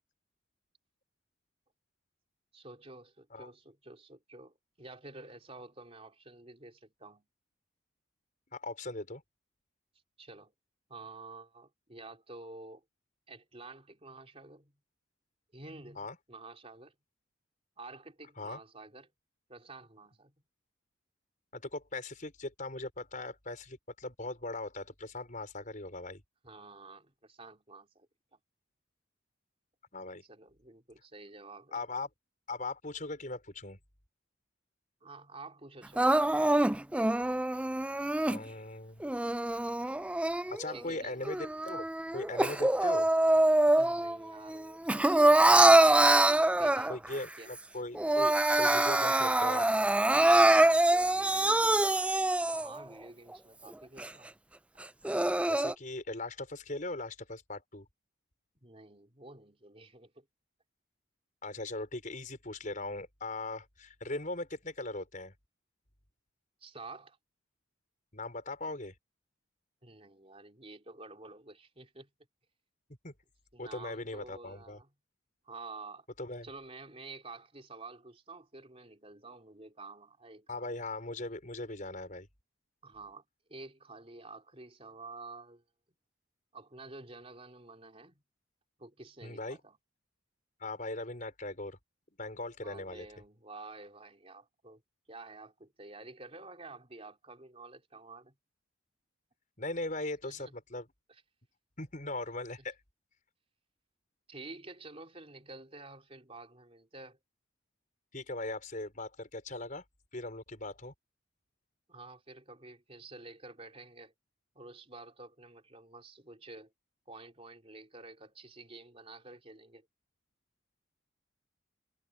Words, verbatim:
सोचो सोचो हाँ। सोचो सोचो। या फिर ऐसा हो तो मैं ऑप्शन भी दे सकता हूँ। हाँ, ऑप्शन दे दो। चलो। आ, या तो अटलांटिक महासागर, हिंद हाँ। महासागर, आर्कटिक हाँ। महासागर, प्रशांत महासागर। हाँ, देखो पैसिफिक जितना मुझे पता है, पैसिफिक मतलब बहुत बड़ा होता है, तो प्रशांत महासागर ही होगा भाई। हाँ, प्रशांत महासागर का। हाँ भाई। चलो, बिल्कुल सही जवाब है। अब आप अब आप पूछोगे कि मैं पूछूं? हाँ, आप पूछो, चलो। अच्छा, आप ठीक कोई है, ठीक है। एनिमे देखते हो? कोई एनिमे देखते हो? नहीं यार, क्या कोई गेम क्या? मतलब कोई कोई कोई वीडियो गेम खेलते हो आप? Video game? हाँ, वीडियो गेम्स में काफी खेलता हूँ। जैसे कि लास्ट ऑफ अस खेले हो, last of us part two? नहीं, वो नहीं खेले। अच्छा चलो ठीक है, इजी पूछ ले रहा हूँ। रेनबो में कितने कलर होते हैं? सात। नाम बता पाओगे? नहीं यार, ये तो गड़बड़ हो गई। वो तो मैं नाम भी नहीं तो बता पाऊंगा। यार, हाँ। वो तो मैं चलो, मैं मैं एक आखिरी सवाल पूछता हूँ, फिर मैं निकलता हूँ, मुझे काम आ है एक। हाँ भाई, हाँ, मुझे भी मुझे भी जाना है भाई। हाँ, एक खाली आखिरी सवाल। अपना जो जनगण मन है, वो किसने हम्म, लिखा भाई। था? हाँ भाई, रविन्द्रनाथ टैगोर। बंगाल के रहने अबे, वाले थे। वाह भाई, आपको क्या है? आप कुछ तैयारी कर रहे हो क्या? आप भी, आपका भी नॉलेज कमाल है। नहीं नहीं भाई, ये तो सब मतलब नॉर्मल है। ठीक है, चलो फिर निकलते हैं और फिर बाद में मिलते हैं। ठीक है भाई, आपसे बात करके अच्छा लगा। फिर हम लोग की बात हो। हाँ, फिर कभी फिर से लेकर बैठेंगे। और उस बार तो अपने मतलब मस्त कुछ पॉइंट पॉइंट लेकर एक अच्छी सी गेम बनाकर खेलेंगे।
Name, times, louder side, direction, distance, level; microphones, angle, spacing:
voice 1, 2.5-7.3 10.2-10.5 10.9-12.8 13.3-14.7 15.5-16.9 17.8-19.1 19.5-20.3 26.4-28.1 30.2-31.8 35.0-36.8 40.7-41.2 43.7-45.8 46.2-47.5 50.9-51.9 52.5-54.3 58.6-60.2 66.6-67.2 69.8-72.1 73.5-74.9 75.4-76.1 76.4-80.5 82.8-83.2 83.5-85.6 86.5-88.2 88.8-89.8 92.6-94.8 95.1-98.3 100.2-100.5 101.1-101.2 104.3-107.2 111.9-114.1 114.6-116.7 117.1-119.9, right 3 dB, 30° right, 3.7 m, -50 dB
voice 2, 8.5-9.2 16.0-16.2 18.4-18.6 21.5-26.2 29.9-30.2 31.7-32.1 32.5-33.8 38.3-39.1 40.5-43.1 46.9-49.7 55.5-57.9 61.4-65.3 68.1-68.9 73.0-73.1 73.6-74.8 76.2-76.5 80.5-82.3 89.2-89.6 90.6-91.8 92.2-93.1 99.6-100.9 101.8-102.8 108.1-109.8 110.1-110.9, left 2 dB, 40° left, 5.4 m, -39 dB
Crying sobbing, 36.0-38.4 39.0-40.8 41.2-44.2 44.5-47.1 47.6-47.7 47.9-52.8 53.3-53.4 54.0-54.1 54.8-55.7, right 1 dB, 5° right, 0.3 m, -25 dB
head